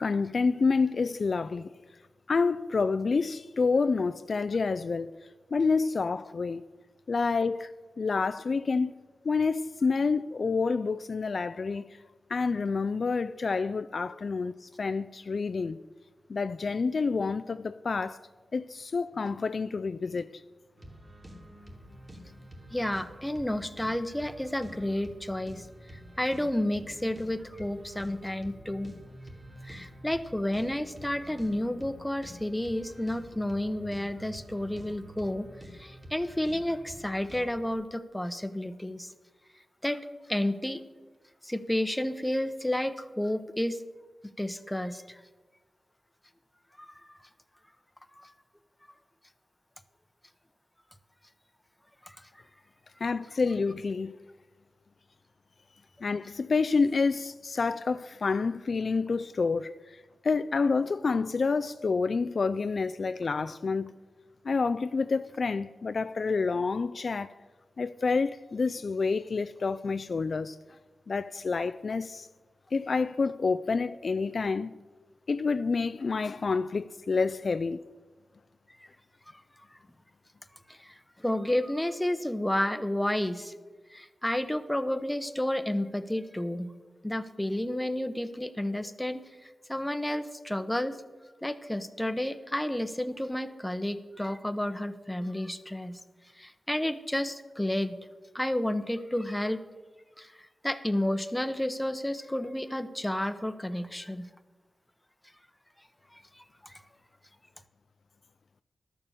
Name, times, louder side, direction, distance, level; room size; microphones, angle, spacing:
voice 1, 0.0-1.7 2.3-5.1 5.5-6.6 7.1-7.7 8.0-8.9 9.2-11.9 12.3-15.8 16.3-18.2 18.5-20.4 53.0-54.2 56.0-63.9 64.4-67.3 67.8-70.6 71.1-72.3 72.7-74.7 75.3-77.8, left 4 dB, 60° left, 0.3 m, -28 dB
sound 1, 20.8-37.7, equal, 25° right, 2.8 m, -48 dB
voice 2, 22.7-29.0 29.6-39.1 39.8-40.8 41.4-43.8 44.2-45.2 46.8-47.1 48.1-48.3 52.0-52.3 79.3-79.4 80.7-83.5 83.9-86.7 87.0-91.0 91.4-96.0 96.4-98.0 98.3-99.6 100.2-104.3 106.1-106.8, left 1 dB, 10° left, 0.8 m, -31 dB
12.5 x 6.8 x 7.2 m
cardioid pair, 65°, 0 cm